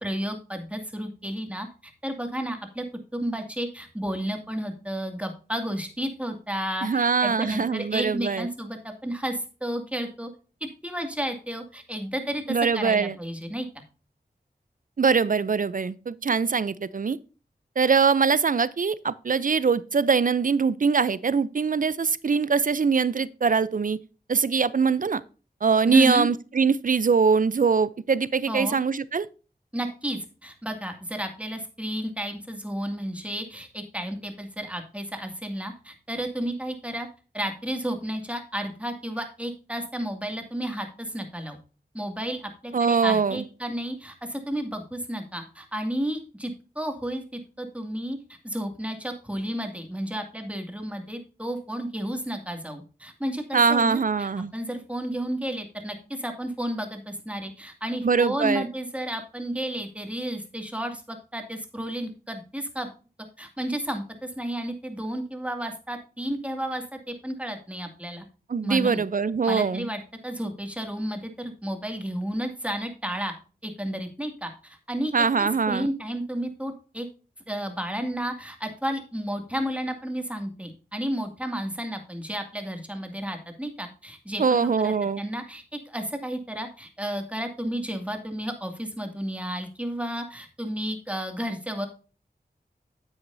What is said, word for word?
प्रयोग पद्धत सुरू केली ना, तर बघा ना, आपल्या कुटुंबाचे बोलणं पण होतं, गप्पा गोष्टीत होतात. हां, त्याच्यानंतर बरोबर, एकमेकांसोबत आपण हसतो, खेळतो. किती मज्जा येते हो. एकदा तरी तसं करायला बरोबर. पाहिजे, नाही का? बरोबर, बरोबर. खूप छान सांगितलं तुम्ही. तर अ, मला सांगा, की आपलं जे रोजचं दैनंदिन रुटीन आहे, त्या रुटीनमध्ये असं स्क्रीन कसे असे नियंत्रित कराल तुम्ही? जसं की आपण म्हणतो ना, अ, हं. नियम, स्क्रीन फ्री झोन, झोप इत्यादीपैकी काही हो. सांगू शकाल? नक्कीच. बघा, जर आपल्याला स्क्रीन टाईमचं झोन म्हणजे एक टाईम टेबल जर आखायचा असेल ना, तर तुम्ही काय करा, रात्री झोपण्याच्या अर्धा किंवा एक तास त्या मोबाईलला तुम्ही हातच नका लावू. मोबाईल आपल्याकडे आहे हो. का नाही असं तुम्ही बघूच नका आणि जितकं होईल तितकं तुम्ही झोपण्याच्या खोलीमध्ये म्हणजे आपल्या बेडरूममध्ये तो फोन घेऊच नका जाऊ. म्हणजे हां, कसं आहे हां, ना, हां. आपण जर फोन घेऊन गेले, तर नक्कीच आपण फोन बघत बसणार आहे. आणि बरोबर. फोनमध्ये जर आपण गेले, ते रील्स, ते शॉर्ट्स बघतात, ते स्क्रोलिंग कधीच क क म्हणजे संपतच नाही आणि ते दोन केव्हा वाजतात, तीन केव्हा वाजतात ते पण कळत नाही आपल्याला. अगदी म्हणून बरोबर. हो. मला तरी वाटतं का झोपेच्या रूममध्ये तर मोबाईल घेऊनच जाणं टाळा एकंदरीत, नाही का? आणि हां, एक हां, हां. स्क्रीन टाईम तुम्ही तो एक अ, बाळांना अथवा मोठ्या मुलांना पण मी सांगते आणि मोठ्या माणसांना पण, जे आपल्या घरच्यामध्ये राहतात, नाही का? जे हो, पण हो, लोकं राहतात हो. त्यांना एक असं काही करा अ, करा तुम्ही जेव्हा तुम्ही ऑफिसमधून याल किंवा तुम्ही क घरचं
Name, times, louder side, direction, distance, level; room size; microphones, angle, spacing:
voice 1, 0.0-2.8 3.1-10.3 10.6-13.7 25.9-26.3 28.5-28.8 29.7-37.1 37.3-41.6 41.9-48.2 48.4-62.9 63.4-68.2 68.6-69.0 69.4-73.3 73.6-75.1 75.4-77.1 77.5-91.9, equal, 5° right, 2.2 m, -32 dB
voice 2, 6.8-8.5 12.5-13.1 15.0-17.2 17.8-24.0 24.3-25.2 25.6-29.3 42.7-43.4 53.5-54.5 58.0-58.6 68.5-69.9 75.1-75.9 84.4-85.2, right 5 dB, 50° right, 0.5 m, -22 dB
9.3 x 7.9 x 2.7 m
cardioid pair, 45°, 17 cm